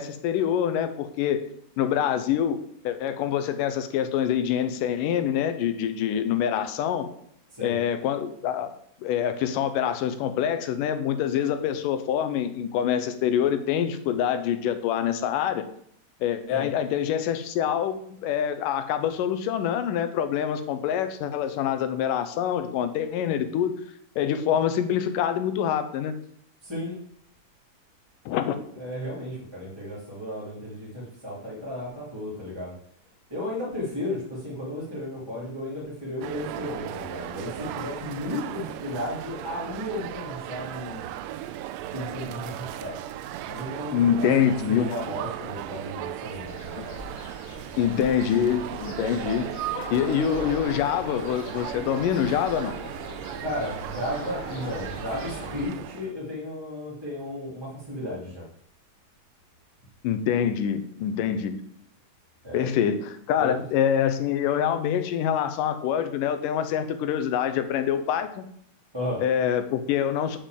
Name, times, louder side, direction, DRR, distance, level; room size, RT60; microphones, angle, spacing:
voice 1, 0.0-1.4 1.8-7.1 7.6-8.7 9.0-15.7 16.2-23.8 24.2-26.1 28.3-28.6 43.9-45.0 47.8-49.5 49.9-52.8 60.0-61.6 62.5-68.5 69.2-70.4, left 9 dB, 80° left, 10 dB, 2.3 m, -25 dB
voice 2, 26.6-27.0 28.8-32.7 33.3-41.0 41.9-43.0 43.4-47.0 53.4-58.5 62.4-62.6 63.4-63.5 68.9-69.2, left 1 dB, 10° right, -8 dB, 2.1 m, -34 dB
sound 1, 36.2-56.1, right 12 dB, 80° right, 2.1 m, -36 dB
sound 2, 46.3-55.6, left 3 dB, 55° left, 1.5 m, -42 dB
7.4 x 5.1 x 7.3 m, 0.68 s
omnidirectional pair, 3.9 m